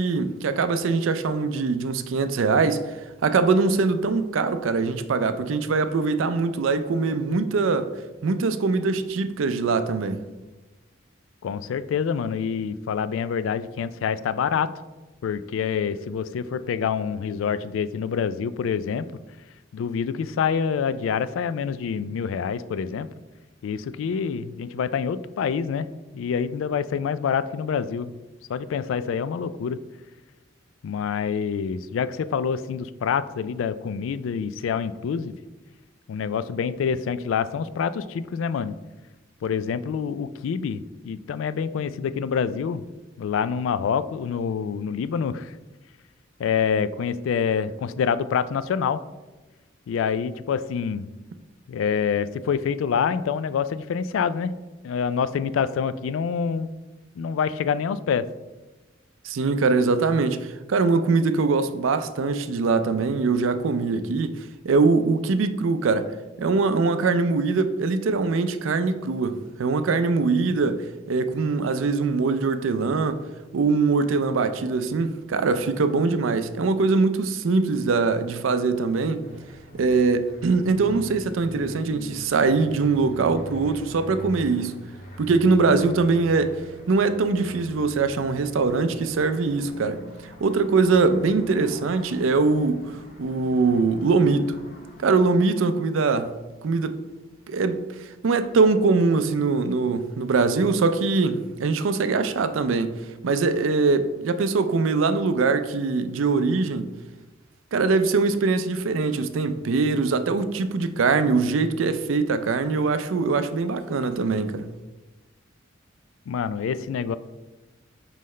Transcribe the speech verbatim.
que acaba se a gente achar um de, de uns quinhentos reais, acaba não sendo tão caro, cara, a gente pagar, porque a gente vai aproveitar muito lá e comer muita, muitas comidas típicas de lá também. Com certeza, mano. E falar bem a verdade, quinhentos reais tá barato. Porque eh, se você for pegar um resort desse no Brasil, por exemplo, duvido que saia, a diária saia menos de mil reais, por exemplo. Isso que a gente vai estar em outro país, né? E aí ainda vai sair mais barato que no Brasil. Só de pensar isso aí é uma loucura. Mas já que você falou assim dos pratos ali, da comida e ser all inclusive, um negócio bem interessante lá são os pratos típicos, né, mano? Por exemplo, o quibe, e também é bem conhecido aqui no Brasil, lá no Marrocos, no, no Líbano, é, conhece- é considerado o prato nacional. E aí, tipo assim, é, se foi feito lá, então o negócio é diferenciado, né? A nossa imitação aqui não, não vai chegar nem aos pés. Sim, cara, exatamente. Cara, uma comida que eu gosto bastante de lá também, e eu já comi aqui, é o, o quibe cru, cara. É uma, uma carne moída, é literalmente carne crua. É uma carne moída, é, com às vezes um molho de hortelã, ou um hortelã batido assim. Cara, fica bom demais. É uma coisa muito simples da- de fazer também. É, então eu não sei se é tão interessante a gente sair de um local para o outro só para comer isso. Porque aqui no Brasil também é, não é tão difícil de você achar um restaurante que serve isso, cara. Outra coisa bem interessante é o, o lomito. Cara, o lomito é uma comida, comida é, não é tão comum assim no, no, no Brasil, só que a gente consegue achar também. Mas é, é- já pensou comer lá no lugar que, de origem? Cara, deve ser uma experiência diferente. Os temperos, até o tipo de carne, o jeito que é feita a carne, eu acho, eu acho bem bacana também, cara. Mano, esse negócio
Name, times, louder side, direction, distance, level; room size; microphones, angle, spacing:
voice 1, 0.0-2.8 3.2-7.9 8.2-10.2 59.2-64.4 64.6-66.1 66.4-73.2 73.5-79.2 79.8-84.8 85.2-86.6 86.9-90.0 90.4-92.8 93.2-94.6 95.0-96.3 96.6-97.0 97.5-97.8 98.2-102.9 103.2-106.9 107.7-114.7, right 4 dB, 85° right, 0.4 m, -22 dB
voice 2, 11.4-14.7 15.2-19.1 19.7-23.1 23.6-25.9 26.1-28.2 28.5-29.8 30.8-35.3 36.1-38.7 39.4-42.8 43.2-45.5 46.4-49.0 49.9-51.1 51.7-54.5 54.8-56.7 57.2-58.3 116.3-117.2, left 6 dB, 85° left, 0.3 m, -26 dB
sound 1, 79.2-95.2, left 1 dB, 40° left, 1.0 m, -43 dB
5.6 x 5.3 x 3.2 m
head